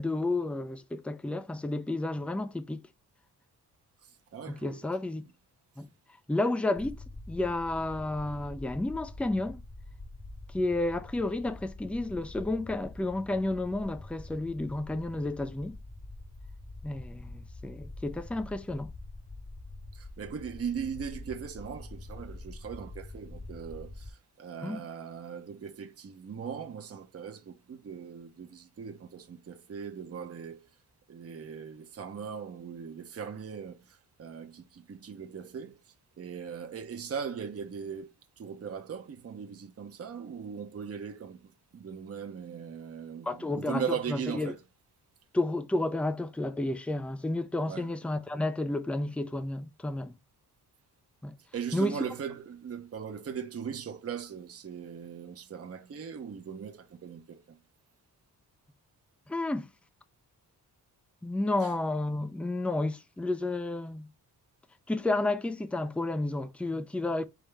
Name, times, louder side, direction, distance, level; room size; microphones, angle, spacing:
voice 1, 0.0-2.8 4.5-5.2 5.8-5.9 6.3-9.6 10.5-15.8 16.8-18.9 24.6-24.8 43.2-44.5 45.3-50.2 51.2-51.3 51.7-52.0 59.3-59.7 61.2-64.1 64.9-67.2, left 2 dB, 5° left, 0.5 m, -31 dB
voice 2, 4.0-4.8 19.9-30.7 31.1-35.8 36.2-38.1 38.4-41.5 41.7-44.6 47.7-47.9 51.5-57.6, right 7 dB, 40° right, 0.9 m, -39 dB
Deep Back Ground subwoofer, 6.8-24.1, left 2 dB, 20° left, 0.9 m, -45 dB
4.2 x 3.6 x 3.4 m
cardioid pair, 95°, 37 cm